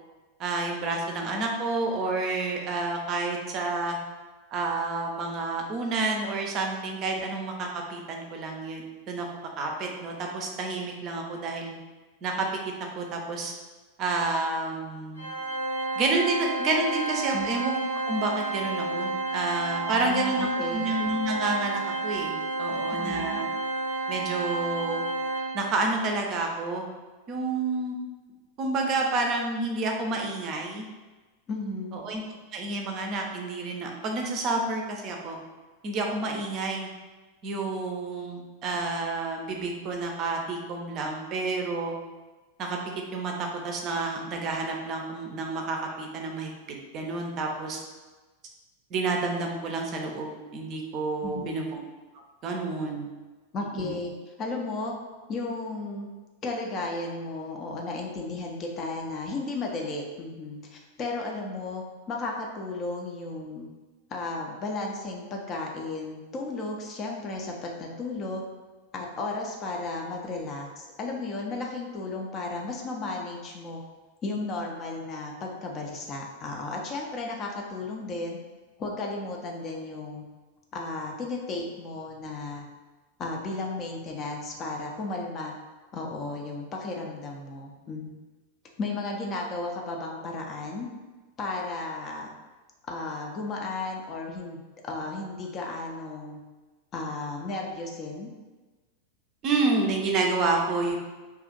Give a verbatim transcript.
ah, yung braso ng anak ko or, ah, kahit sa, ah, mga unan or something, kahit anong makakapitan ko lang yun, dun ako kakapit 'no. Tapos tahimik lang ako dahil nakapikit ako tapos, um, gano'n din gano'n din kasi ako, ewan ko ba kung bakit gano'n ako. Ah, parang gano'n ako nung nung nanganganak ako, eh, oo, na medyo nakaano talaga ako, yung kumbaga parang hindi ako maingay. Mhm. Oo, hindi ako maingay manganak, hindi rin na 'pag nagsa-suffer kasi ako, hindi ako maingay. Yung, ah, bibig ko nakatikom lang pero nakapikit yung mata ko ta's na naghahanap lang ng makakapitan ng mahigpit, gano'n. Tapos dinadamdam ko lang sa loob, hindi ko Mhm. binu-buktot, gano'n. Mm. Okey. Alam mo, yung kalagayan mo, oo, naintindihan kita na hindi madali, mhm. Pero alam mo, makakatulong yung, ah, balanseng pagkain, tulog, siyempre sapat na tulog at oras para mag-relax. Alam mo yun, malaking tulong para mas ma-manage mo yung normal na pagkabalisa, oo. At siyempre nakakatulong din, huwag kalimutan din yung, ah, tini-take mo na Ah, bilang maintenance para kumalma, oo, yung pakiramdam mo, mhm. May mga ginagawa ka pa bang paraan para, ah, gumaan or hin ah, hindi gaanong, ah, nerbyusin? Hmm, may ginagawa ako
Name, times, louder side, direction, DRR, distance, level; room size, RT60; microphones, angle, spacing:
voice 1, 0.4-4.0 4.5-9.3 9.6-11.7 12.2-12.5 13.0-13.5 14.0-15.3 16.0-17.7 18.1-23.5 24.1-25.0 25.5-26.9 27.3-28.0 28.6-30.8 31.9-32.2 32.5-35.4 35.8-36.9 37.4-42.0 42.6-46.5 46.9-47.8 48.9-51.8 52.4-53.1 53.8-53.9 99.4-101.0, right 3 dB, 35° right, 1 dB, 0.6 m, -29 dB
Organ, 15.2-25.9, right 3 dB, 90° left, 0.6 m, -31 dB
voice 2, 19.9-20.9 22.9-23.4 31.5-32.0 51.2-51.6 53.5-54.9 55.3-56.1 56.4-63.7 64.1-68.4 68.9-73.8 74.2-78.4 78.8-80.2 80.7-82.7 83.2-85.5 85.9-88.1 88.8-90.9 91.4-92.3 92.9-96.4 96.9-98.3, left 2 dB, 30° left, 0 dB, 0.5 m, -34 dB
2.6 x 2.4 x 3.8 m, 1.2 s
figure-of-eight pair, 90°, 0 cm